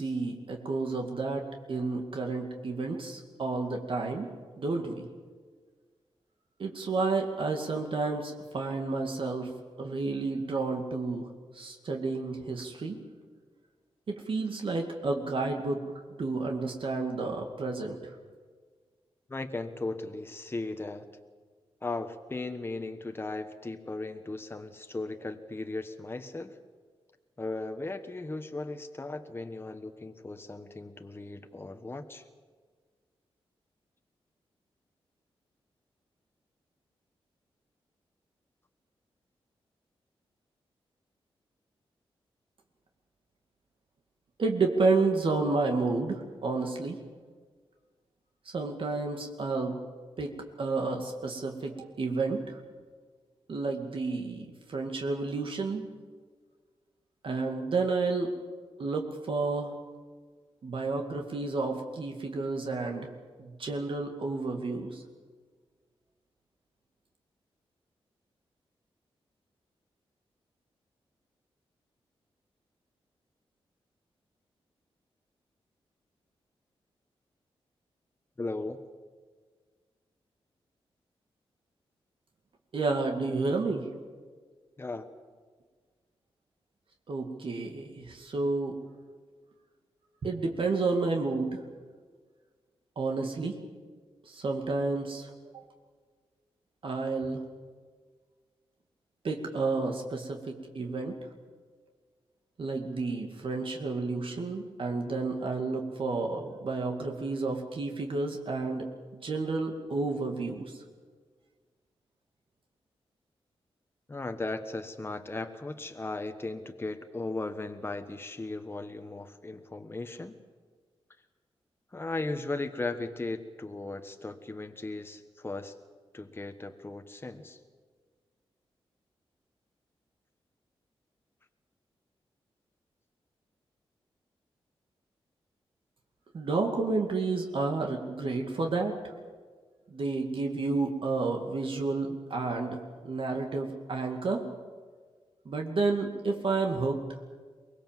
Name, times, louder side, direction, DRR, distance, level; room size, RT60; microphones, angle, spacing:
voice 1, 0.0-4.3 4.6-5.1 6.6-9.5 9.8-13.0 14.1-15.9 16.2-18.1 44.4-47.0 48.5-49.8 50.2-52.6 53.5-55.8 57.2-58.3 58.8-59.8 60.6-63.1 63.4-65.0 82.7-83.9 87.1-88.8 90.2-91.6 93.0-93.6 94.3-95.6 96.8-97.5 99.2-101.2 102.6-110.8 136.3-139.1 139.9-144.4 145.5-147.0, right 3 dB, 60° right, 3 dB, 2.3 m, -31 dB
voice 2, 19.3-21.1 21.8-26.6 27.4-32.2 78.4-78.8 84.8-85.1 114.1-120.4 121.9-125.8 126.1-127.6, left 2 dB, 25° left, 7 dB, 1.3 m, -37 dB
23.5 x 21.0 x 7.5 m, 1.5 s
wide cardioid pair, 95°, 10 cm